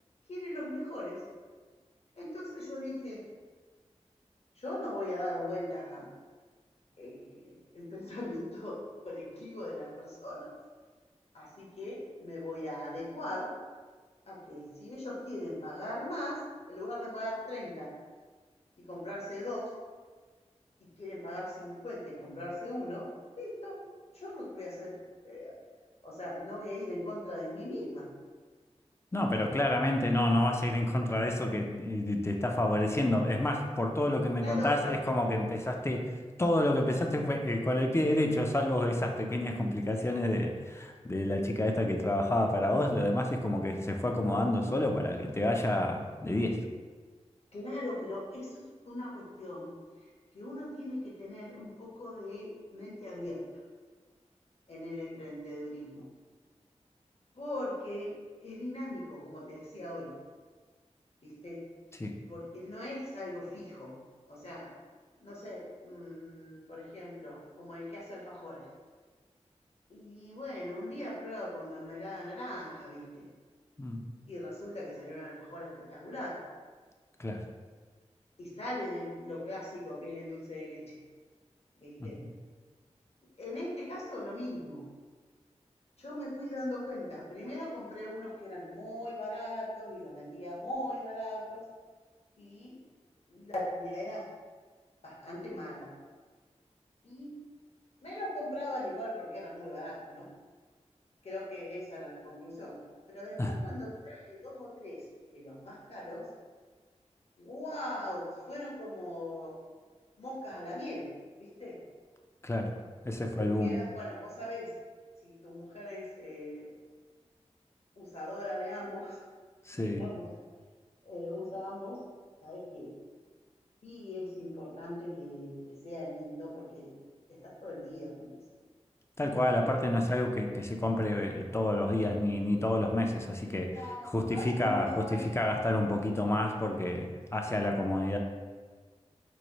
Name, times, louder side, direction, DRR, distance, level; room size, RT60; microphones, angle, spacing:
voice 1, 0.3-1.2 2.2-3.2 4.5-6.1 7.0-10.5 11.3-13.5 14.3-17.9 18.8-19.7 20.8-23.1 23.4-23.8 24.1-25.5 26.0-28.1 34.4-34.9 47.5-49.7 50.3-53.6 54.7-56.1 57.3-58.1 58.4-60.1 61.2-61.6 62.3-63.9 64.3-64.7 65.2-68.7 69.9-73.3 74.3-76.4 78.4-81.0 81.8-82.2 83.4-84.8 86.0-91.7 92.4-92.8 93.3-94.3 95.0-95.9 97.0-97.3 98.0-100.3 101.2-102.8 103.1-105.1 105.3-106.3 107.4-109.6 110.2-111.1 111.4-111.8 113.4-114.7 115.2-116.7 118.0-119.2 119.7-120.3 121.0-122.0 122.4-122.9 123.8-127.0 127.3-128.4 133.7-135.4, left 1 dB, 60° left, -6 dB, 1.1 m, -40 dB
voice 2, 29.1-36.1 36.4-46.6 62.0-62.1 73.8-74.0 77.2-77.4 82.0-82.3 103.4-103.6 112.4-112.8 113.0-113.8 119.7-120.1 129.2-133.8 134.1-138.2, left 1 dB, 20° left, 2 dB, 0.4 m, -29 dB
3.1 x 2.2 x 4.0 m, 1.5 s
wide cardioid pair, 50°, 12 cm